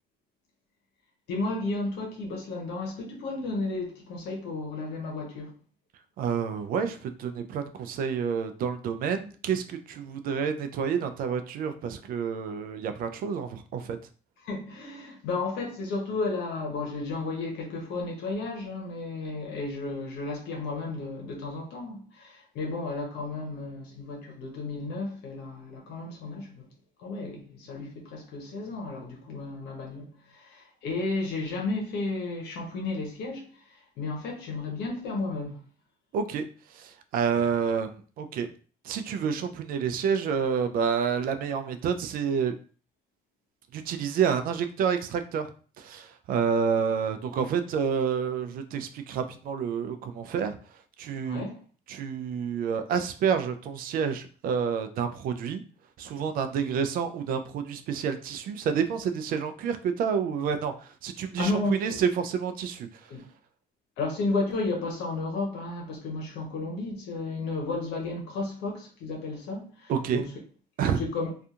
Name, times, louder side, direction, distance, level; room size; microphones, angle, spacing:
voice 1, 1.3-5.5 14.4-26.6 27.0-33.5 34.0-35.6 51.3-51.6 61.4-62.0 63.1-63.2 64.0-70.2 71.0-71.3, left 3 dB, 75° left, 0.8 m, -33 dB
voice 2, 6.2-14.0 36.1-36.4 36.7-38.5 38.8-42.5 43.7-45.5 45.8-50.6 51.0-51.5 51.9-55.6 56.0-60.7 61.0-62.9 69.9-70.2 70.8-71.0, right 7 dB, 60° right, 0.4 m, -29 dB
2.7 x 2.4 x 2.3 m
supercardioid pair, 85°, 17 cm